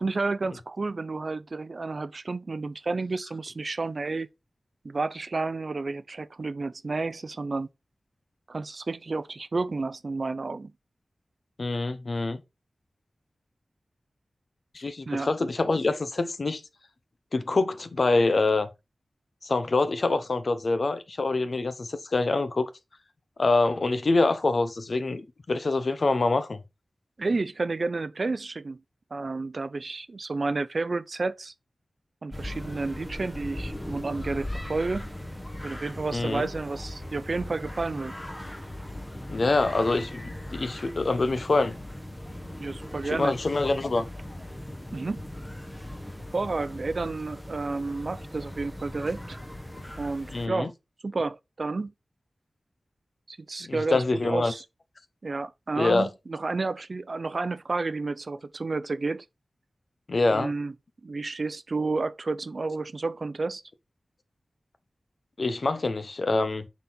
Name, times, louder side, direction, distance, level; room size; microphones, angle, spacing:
voice 1, 0.0-4.3 4.8-7.7 8.5-10.7 15.1-15.3 27.2-28.8 29.1-31.5 32.2-35.1 35.6-38.2 42.6-43.3 44.9-45.2 46.3-49.4 50.0-50.7 51.0-51.9 53.3-54.6 55.2-59.2 60.3-60.7 61.0-63.6, right 3 dB, 55° right, 0.5 m, -31 dB
voice 2, 11.6-12.4 14.7-16.6 17.3-18.7 19.4-22.7 23.4-26.6 36.1-36.5 39.3-41.7 43.1-44.1 50.3-50.7 53.6-54.5 55.8-56.1 60.1-60.5 65.4-66.7, left 3 dB, 55° left, 0.9 m, -25 dB
sound 1, 32.3-50.5, left 1 dB, 15° left, 1.4 m, -39 dB
6.7 x 4.1 x 3.9 m
wide cardioid pair, 75°, 0 cm